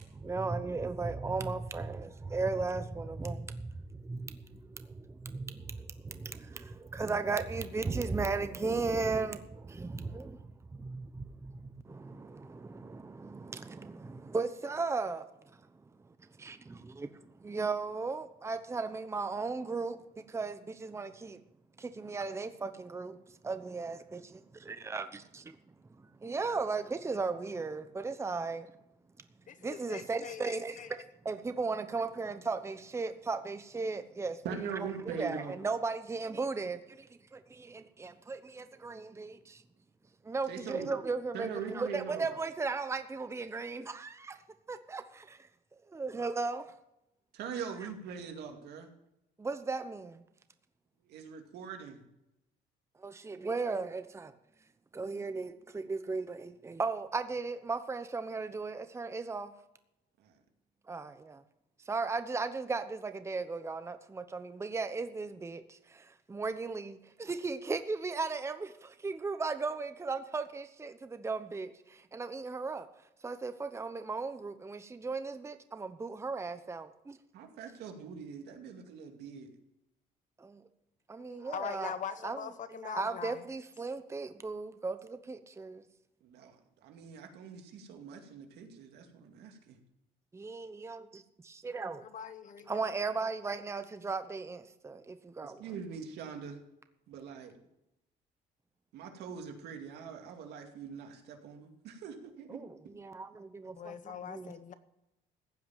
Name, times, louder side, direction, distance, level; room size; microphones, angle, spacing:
voice 1, 0.0-15.6 16.4-21.4 21.8-24.0 24.7-25.6 26.2-28.7 29.6-30.8 31.2-34.4 35.0-39.6 40.2-44.4 44.7-45.5 45.9-46.7 49.4-50.2 53.0-54.3 54.9-59.5 60.9-61.4 61.9-72.9 73.2-77.2 80.4-80.6 81.1-81.9 82.2-82.4 82.7-85.8 90.3-92.0 92.7-95.6 102.5-104.0 104.2-104.5, right 4 dB, 15° right, 0.9 m, -36 dB
voice 2, 29.5-31.0 81.2-83.5 92.0-92.9 103.7-104.7, left 7 dB, 50° left, 1.1 m, -42 dB
voice 3, 34.4-35.5 40.5-40.9 41.3-42.3 47.3-48.9 51.1-52.0 60.2-60.3 77.3-79.5 86.2-89.8 95.4-96.6 97.1-97.6 98.9-102.6, right 6 dB, 80° right, 2.4 m, -42 dB
15.5 x 5.8 x 9.1 m
cardioid pair, 110°, 17 cm